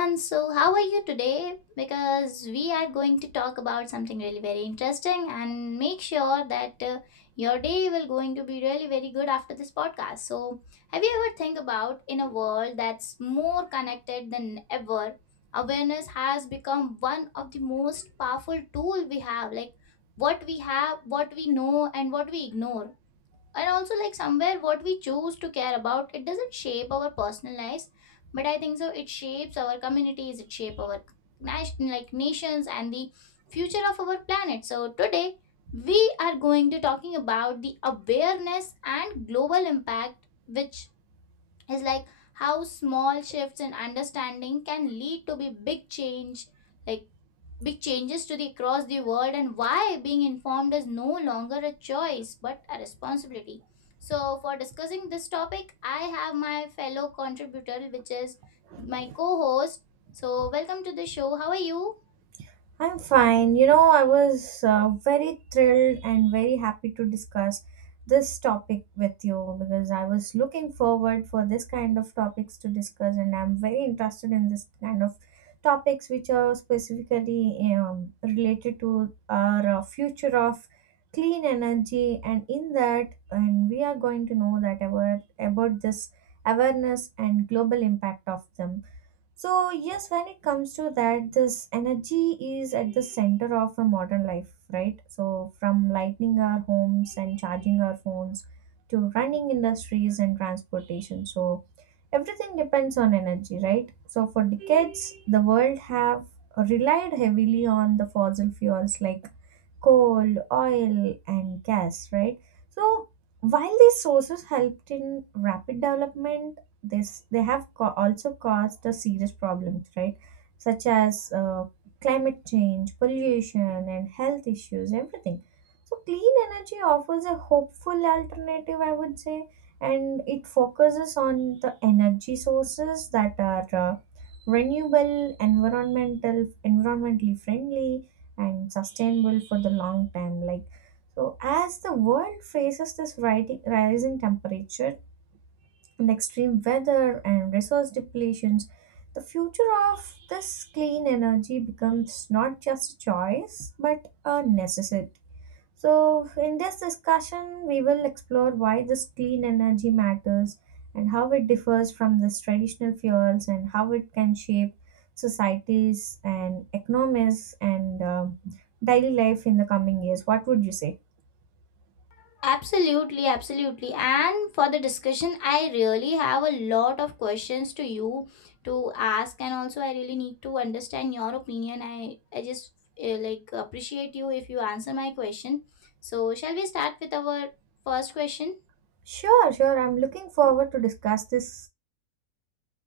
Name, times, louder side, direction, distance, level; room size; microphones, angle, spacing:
voice 1, 0.0-7.0 7.4-10.6 10.9-15.1 15.5-19.7 20.2-22.9 23.5-27.8 28.3-31.0 31.4-33.1 33.5-35.3 35.7-40.1 40.5-40.8 41.7-42.0 42.4-46.4 46.9-47.0 47.6-53.6 54.1-58.3 58.8-59.8 60.2-61.9 172.4-182.7 183.0-185.6 186.0-187.5 187.9-188.5, left 7 dB, 75° left, 1.0 m, -28 dB
voice 2, 62.8-67.6 68.1-75.1 75.6-80.6 81.1-86.1 86.4-88.8 89.4-94.4 94.7-98.4 98.9-101.6 102.1-103.9 104.2-106.2 106.6-109.2 109.8-112.3 112.8-113.0 113.4-116.5 116.8-120.1 120.7-121.7 122.0-125.4 126.1-129.4 129.8-134.0 134.5-138.0 138.4-140.6 141.2-145.0 146.0-148.6 149.3-150.0 150.3-154.0 154.2-155.1 155.8-160.5 160.9-164.7 165.2-166.6 166.9-168.5 168.8-170.9 189.1-191.7, right 11 dB, 85° right, 1.3 m, -24 dB
3.0 x 2.2 x 2.4 m
omnidirectional pair, 1.9 m